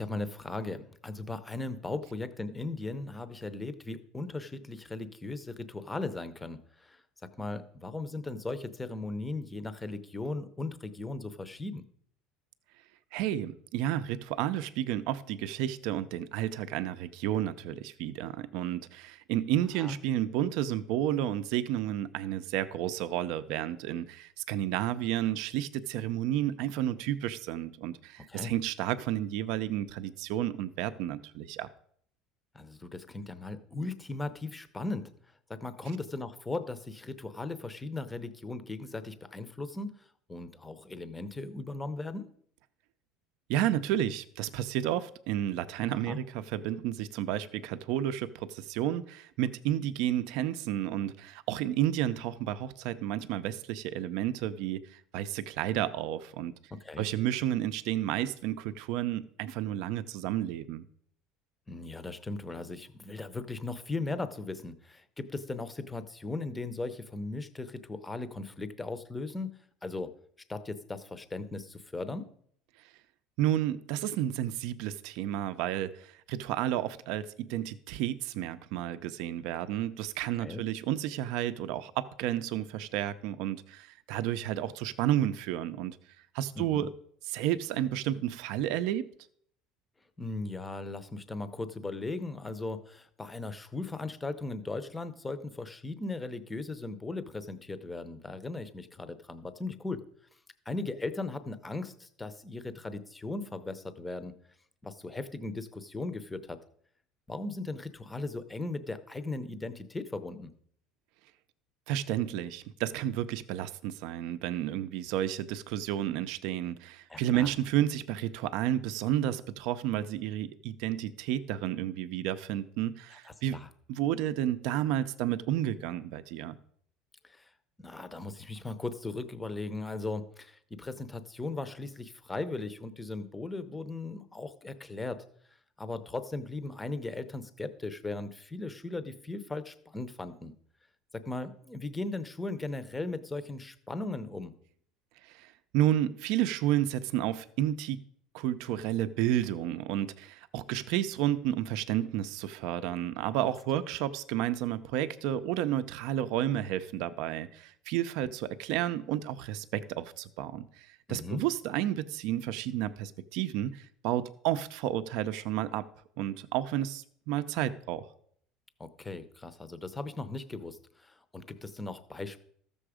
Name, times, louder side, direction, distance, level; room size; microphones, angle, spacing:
voice 1, 0.0-11.8 19.8-20.0 28.3-28.5 32.5-35.1 35.5-39.9 40.3-42.3 46.1-46.2 56.8-57.1 61.7-70.1 70.5-72.3 80.4-80.6 86.5-86.9 90.2-100.0 100.7-104.3 104.8-106.6 107.3-110.5 117.1-117.5 123.2-123.7 127.2-127.5 127.8-135.2 135.8-140.5 141.1-144.5 158.2-158.3 161.1-161.4 168.8-172.4, left 2 dB, 10° left, 0.7 m, -38 dB
voice 2, 13.1-31.7 43.5-56.5 57.0-60.8 73.4-86.0 86.3-86.9 87.2-89.1 111.9-123.6 123.9-126.5 145.2-148.0 148.3-165.9 166.2-168.1, right 12 dB, 60° right, 0.5 m, -31 dB
14.0 x 6.9 x 4.9 m
cardioid pair, 175°, 0 cm